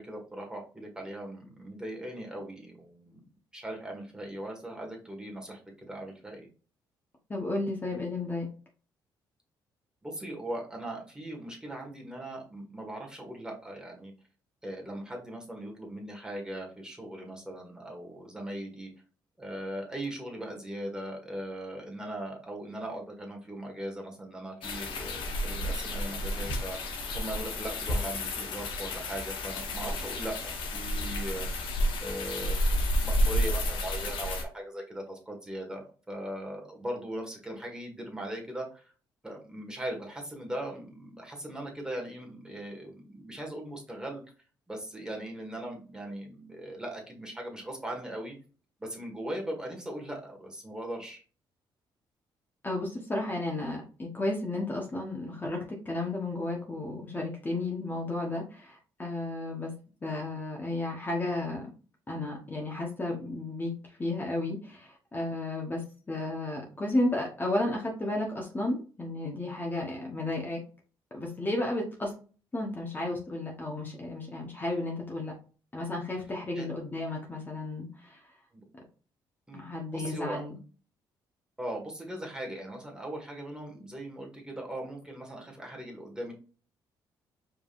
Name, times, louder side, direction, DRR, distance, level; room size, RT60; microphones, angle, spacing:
voice 1, 0.0-3.2 3.5-6.5 10.0-14.1 14.6-18.9 19.4-26.8 27.1-31.5 32.0-38.9 39.2-44.2 44.7-48.3 48.8-51.2 76.5-76.7 78.5-78.6 79.5-79.7 79.9-80.4 81.6-86.3, right 1 dB, 10° right, 0 dB, 1.6 m, -39 dB
voice 2, 7.3-8.5 52.6-59.7 60.0-61.6 62.1-70.6 71.1-72.1 72.5-75.3 75.7-78.3 79.5-80.6, left 2 dB, 25° left, -1 dB, 1.1 m, -33 dB
sound 1, 24.6-34.4, left 1 dB, 75° left, 1.1 m, -31 dB
5.1 x 3.6 x 2.5 m, 0.37 s
cardioid pair, 105°, 9 cm